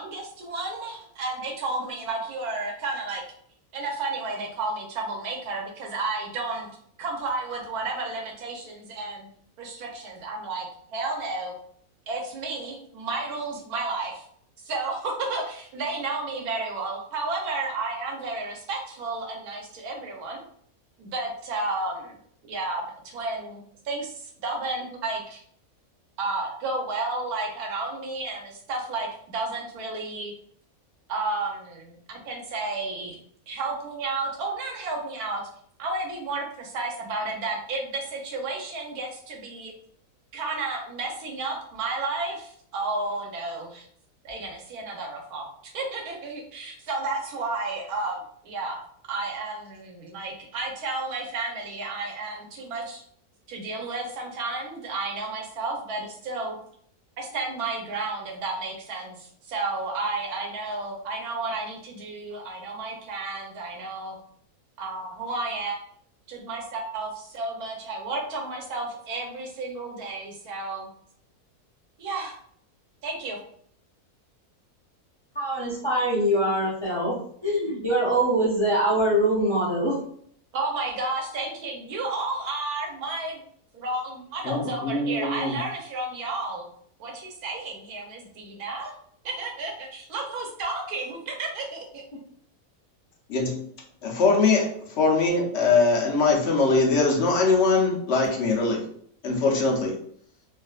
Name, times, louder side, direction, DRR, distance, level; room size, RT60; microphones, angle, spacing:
voice 1, 0.0-3.2 3.7-6.7 7.0-9.3 9.6-11.5 12.1-14.2 14.6-20.4 21.0-22.2 22.4-25.4 26.2-30.3 31.1-33.2 33.5-35.4 35.8-39.7 40.3-43.9 44.2-45.5 45.7-48.8 49.1-53.0 53.5-56.6 57.2-64.2 64.8-65.8 66.3-70.9 72.0-72.4 73.0-73.4 80.5-83.4 83.7-86.6 87.0-88.9 89.2-92.0, right 3 dB, 90° right, 1 dB, 1.3 m, -32 dB
voice 2, 75.3-77.1 77.4-80.0, right 1 dB, 40° left, -6 dB, 0.4 m, -23 dB
voice 3, 84.4-85.6 93.3-93.6 94.0-98.8 99.2-100.0, left 3 dB, 55° left, 0 dB, 0.9 m, -22 dB
3.4 x 2.5 x 2.3 m, 0.63 s
omnidirectional pair, 1.6 m